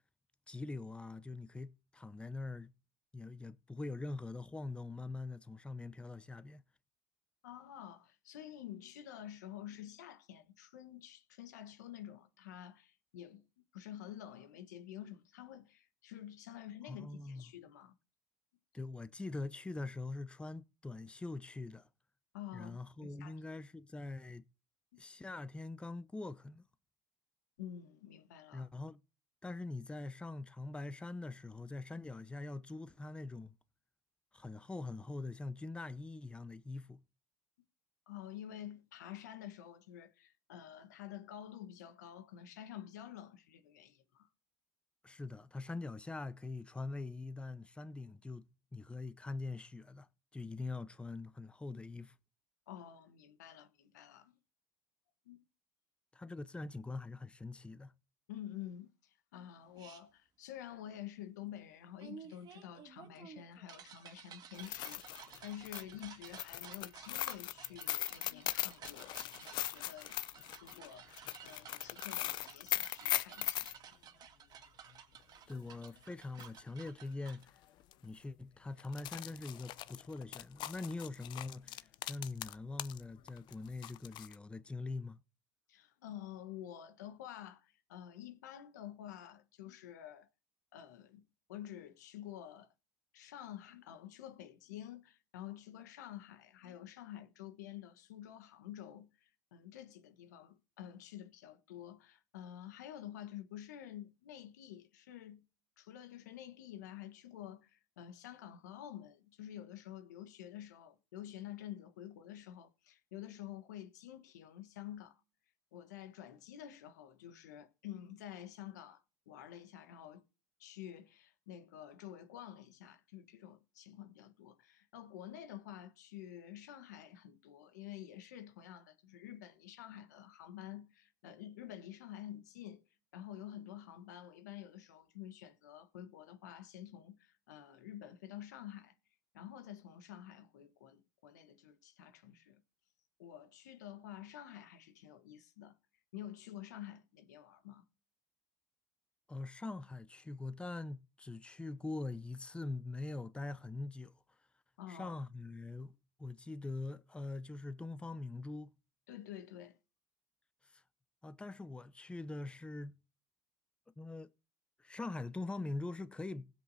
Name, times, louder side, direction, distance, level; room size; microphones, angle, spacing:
voice 1, 0.5-2.7 3.1-6.6 16.9-17.5 18.7-21.9 22.5-24.4 25.0-26.7 28.5-29.0 29.4-33.5 34.3-37.0 45.0-48.4 48.7-52.1 56.1-57.9 75.5-77.6 78.0-85.2 149.3-154.1 154.9-158.7 160.6-160.8 161.2-163.0 164.0-164.3 164.8-166.5, left 3 dB, 10° left, 0.7 m, -43 dB
voice 2, 7.4-13.4 13.7-17.9 22.3-23.4 27.6-28.7 38.1-44.3 52.7-54.3 55.2-55.4 58.3-70.2 70.6-73.7 85.7-90.3 90.7-92.7 93.1-105.4 105.8-115.2 115.7-119.0 119.3-120.2 120.6-132.8 133.1-138.9 139.3-142.6 143.2-145.7 146.1-147.8 154.8-155.2 159.1-159.8, left 11 dB, 85° left, 1.3 m, -49 dB
sound 1, 59.8-60.0 62.0-77.4, right 8 dB, 50° right, 1.9 m, -54 dB
sound 2, 64.6-73.7 75.9-76.0 76.4-76.5 77.3-77.5 77.8-77.9 78.8-83.0 83.3-84.4, left 14 dB, 55° left, 0.7 m, -40 dB
19.5 x 7.9 x 2.8 m
hypercardioid pair, 80°, 9 cm